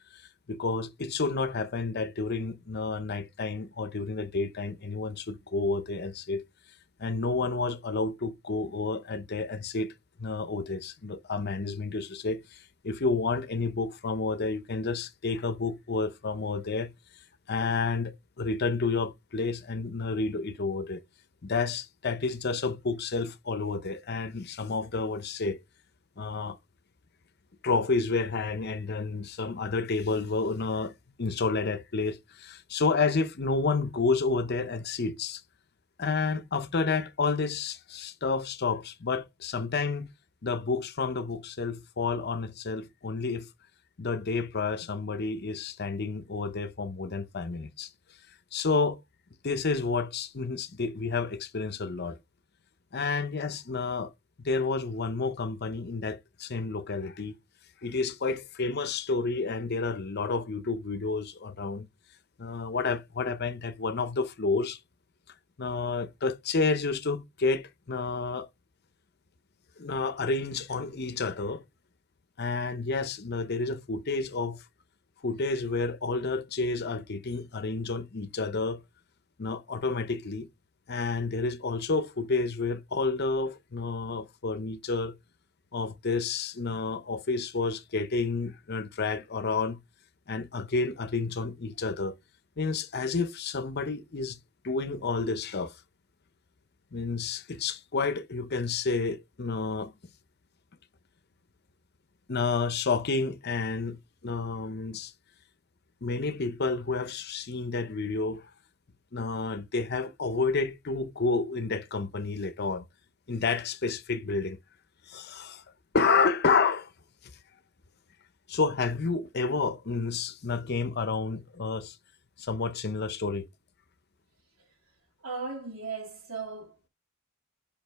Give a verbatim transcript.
because it should not happen that during uh, night time or during the daytime anyone should go over there and sit, and no one was allowed to go over at there and sit uh, over this. Our management used to say, if you want any book from over there, you can just take a book over from over there and return to your place and uh, read it over there. That's that is just a bookshelf all over there, and some of the what to say uh, trophies were hang, and then some other tables were on a, installed at that place, so as if no one goes over there and sits. And after that all this stuff stops, but sometimes the books from the bookshelf fall on itself only if the day prior somebody is standing over there for more than five minutes. So this is what means they, we have experienced a lot. And yes, no, there was one more company in that same locality. It is quite famous story, and there are a lot of YouTube videos around. Uh, what hap- what happened that one of the floors, uh, the chairs used to get uh, uh, arranged on each other, and yes, no, there is a footage of footage where all the chairs are getting arranged on each other now automatically, and there is also footage where all the uh, furniture of this uh, office was getting uh, dragged around and again arranged on each other, means as if somebody is doing all this stuff. Means it's quite, you can say, uh, uh, shocking. And um, many people who have seen that video, uh, they have avoided to go in that company later on, in that specific building. So have you ever mm, s- na- came around a s- somewhat similar story? Uh, yes. So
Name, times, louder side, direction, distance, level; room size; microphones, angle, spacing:
voice 1, 0.5-6.4 7.0-9.9 10.2-16.9 17.5-21.0 21.4-25.6 26.2-26.6 27.6-35.4 36.0-40.1 40.4-43.5 44.0-47.9 48.5-49.0 49.4-52.2 52.9-54.1 54.4-57.4 57.8-61.9 62.4-64.8 65.6-68.5 69.8-71.6 72.4-74.6 75.2-78.8 79.4-80.5 80.9-85.1 85.7-89.8 90.3-92.1 92.6-94.4 94.6-95.7 96.9-99.9 102.3-105.1 106.0-108.5 109.1-112.8 113.3-114.6 115.1-115.6 115.9-116.9 118.5-122.0 122.4-123.5, left 4 dB, 50° left, 0.7 m, -30 dB
voice 2, 125.2-126.9, right 4 dB, 75° right, 3.1 m, -37 dB
5.3 x 5.2 x 4.6 m
head